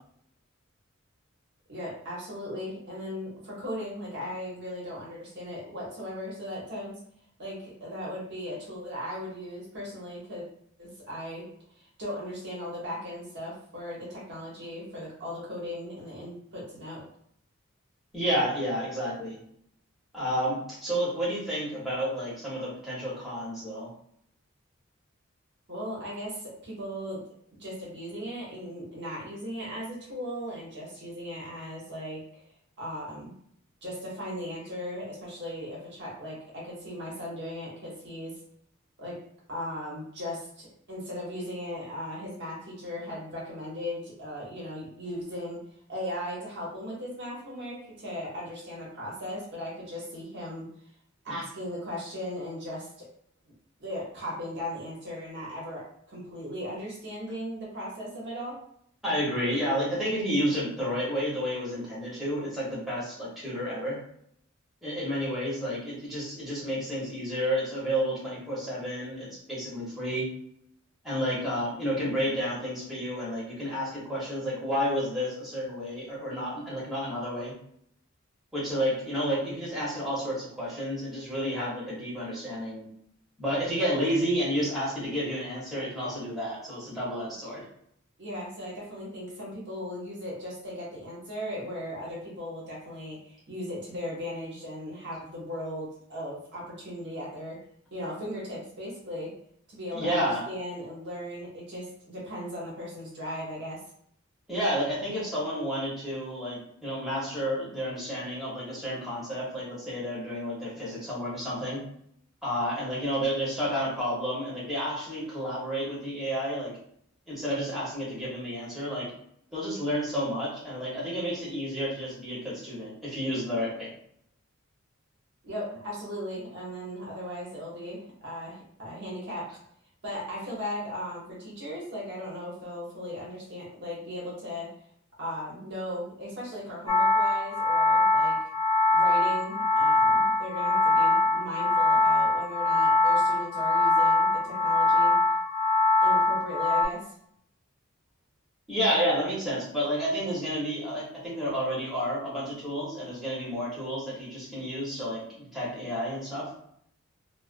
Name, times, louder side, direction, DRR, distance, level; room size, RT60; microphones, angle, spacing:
voice 1, 1.7-7.0 7.4-10.4 10.8-11.5 12.0-17.1 25.7-27.2 27.6-32.4 32.8-33.3 33.8-38.4 39.0-39.2 39.5-45.6 45.9-50.7 51.2-53.1 53.8-58.6 88.2-97.6 97.9-99.3 99.7-103.8 125.4-129.5 130.0-134.7 135.2-138.4 138.9-145.1 146.0-147.1, equal, 55° right, -5 dB, 0.9 m, -37 dB
voice 2, 18.1-19.4 20.1-23.9 51.3-51.4 59.0-64.0 64.8-70.3 71.0-77.5 78.5-82.8 83.4-87.6 99.9-100.4 104.5-111.8 112.4-116.7 117.3-119.1 119.5-123.9 148.7-156.5, equal, ahead, -9 dB, 1.0 m, -30 dB
sound 1, 136.9-146.8, left 2 dB, 20° left, 0.5 m, -23 dB
2.3 x 2.3 x 2.5 m, 0.68 s
head